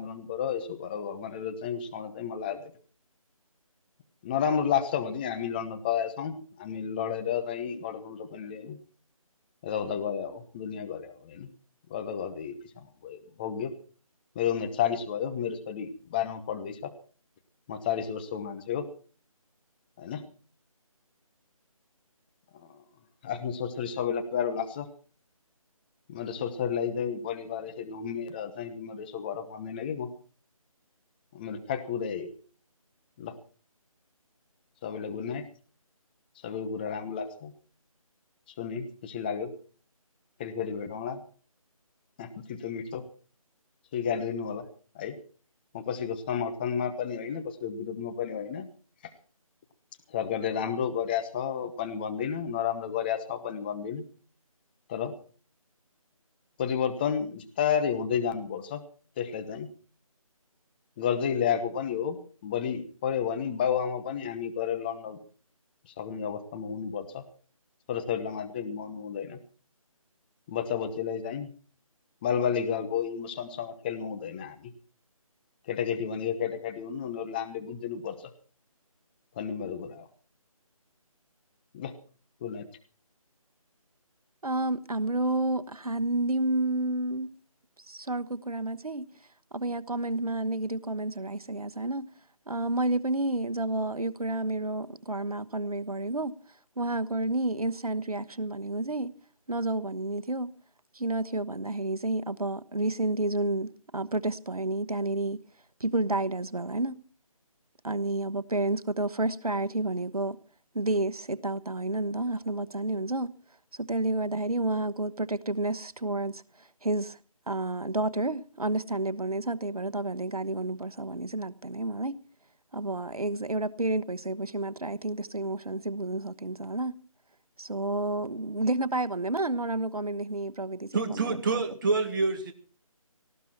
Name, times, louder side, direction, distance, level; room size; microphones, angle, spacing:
voice 1, 0.0-2.7 4.2-8.8 9.6-11.5 11.9-13.7 14.3-16.8 17.7-18.8 20.0-20.2 23.2-24.9 26.1-30.1 31.3-32.3 33.2-33.3 34.8-35.4 36.4-37.5 38.6-39.5 40.4-41.2 42.2-43.0 43.9-44.6 44.9-45.1 45.7-48.7 50.1-54.0 54.9-55.1 56.6-58.8 59.2-59.7 61.0-62.2 62.4-65.2 66.0-67.2 67.9-69.4 70.5-71.5 72.2-74.7 75.7-78.2 79.4-80.1 81.7-81.9 82.4-82.7, left 7 dB, 15° left, 1.1 m, -31 dB
voice 2, 84.4-87.3 87.9-89.1 89.5-92.1 92.5-96.4 96.8-99.1 99.5-100.5 100.9-105.4 105.8-107.0 107.8-110.4 110.7-113.3 113.7-117.2 117.5-122.2 122.7-127.0 127.6-131.4, right 2 dB, 80° right, 1.2 m, -30 dB
voice 3, 130.9-132.5, right 4 dB, 35° right, 1.9 m, -27 dB
18.5 x 15.5 x 4.4 m
figure-of-eight pair, 160°, 19 cm